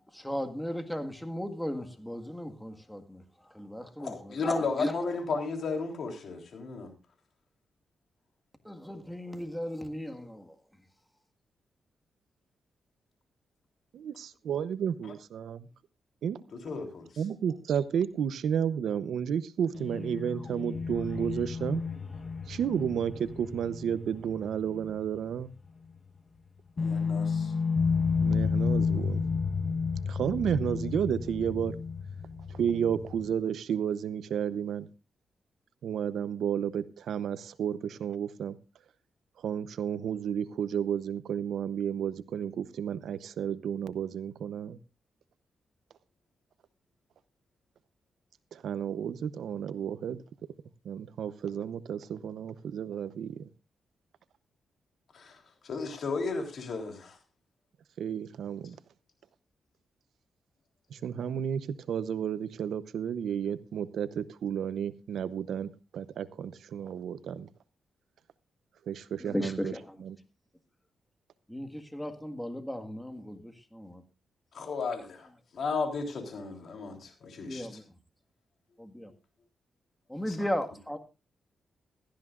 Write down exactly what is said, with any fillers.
شادمهره که همیشه مود وای میشه بازی نمیکنه. شادمهر خیلی وقت بازی میدونم لاغر ما بریم پایین یه زایرون پرشه چه میدونم از پینگ میذارم میان آقا. این سوالی بپرسم این دو تا بپرس. اون صفحه گوشی نبودم اونجایی که گفتی من ایونتمو دون گذاشتم کی رو مارکت گفت من زیاد به دون علاقه ندارم؟ مهناز مهناز بود. خانم مهناز یادته یه بار توی یاکوزا داشتی بازی میکردی من اومدم بالا به تمسخر به شما گفتم خانم شما حضوری کجا بازی میکنیم ما هم بیایم بازی کنیم گفتی من اکثر دونا بازی میکنم. تناقضت آن واحد بود. من حافظه متاسفانه حافظه قویه. شاید اشتباه گرفتی شاید. خیر همون شون همونیه که تازه وارد کلاب شده دیگه یه مدت طولانی نبودن بعد اکانتشون آوردن فش فش فش فش لینکشو رفتم بالا بهونه هم گذاشتم اومد. خب علی من آپدیت شدم امات اوکی شد. خب بیا امید بیا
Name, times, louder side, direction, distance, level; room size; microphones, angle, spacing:
voice 1, 0.1-5.1 5.3-5.4 8.6-10.5 69.2-70.0 71.5-74.0 75.0-75.1 76.9-77.0 77.4-78.0 78.8-79.1 80.1-81.0, equal, 5° left, 1.7 m, -36 dB
voice 2, 4.0-6.9 15.0-15.1 16.5-17.2 26.8-27.5 55.1-57.2 74.5-77.7 80.3-80.4, left 4 dB, 65° left, 3.5 m, -34 dB
voice 3, 13.9-15.7 16.2-16.4 17.2-21.8 22.5-25.5 28.2-29.2 30.1-31.8 32.5-34.9 35.8-38.6 39.4-44.8 48.5-50.2 50.8-53.5 58.0-58.8 60.9-67.5 68.9-69.7, right 8 dB, 80° right, 0.7 m, -32 dB
sound 1, 19.7-25.2 25.5-25.6 26.8-33.3, left 5 dB, 40° left, 1.2 m, -31 dB
16.5 x 13.0 x 2.5 m
cardioid pair, 75°, 0 cm